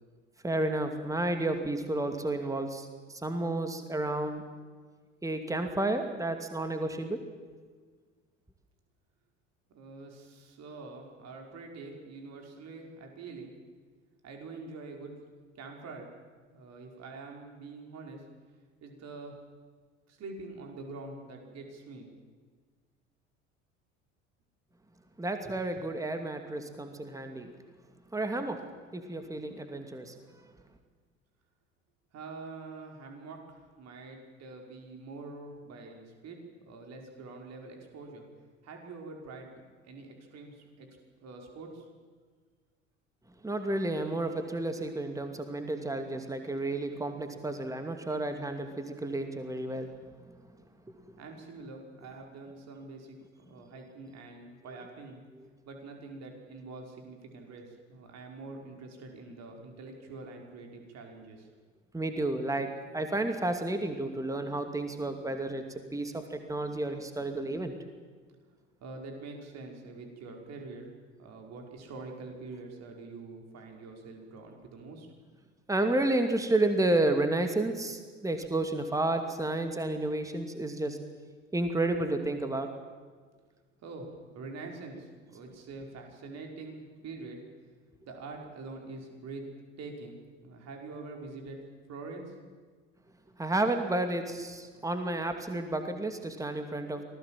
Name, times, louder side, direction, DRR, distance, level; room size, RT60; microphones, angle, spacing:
voice 1, 0.4-4.4 5.2-7.2 25.2-27.5 28.1-28.6 28.9-30.2 30.4-30.5 43.4-49.9 50.3-50.4 61.9-62.7 62.9-65.6 65.9-67.7 75.7-81.0 81.5-82.7 93.4-97.0, right 2 dB, 10° right, 6 dB, 2.5 m, -31 dB
voice 2, 9.7-13.5 14.2-15.1 15.6-16.1 16.5-18.2 18.8-19.4 20.1-22.1 32.1-36.4 36.6-38.3 38.6-40.9 41.2-41.9 51.2-55.2 55.6-61.5 68.8-70.9 71.2-75.1 83.8-87.4 88.0-89.4 89.8-90.2 90.4-91.6 91.9-92.3, right 3 dB, 45° right, 2 dB, 5.6 m, -45 dB
26.5 x 19.5 x 7.7 m, 1.5 s
figure-of-eight pair, 65°, 37 cm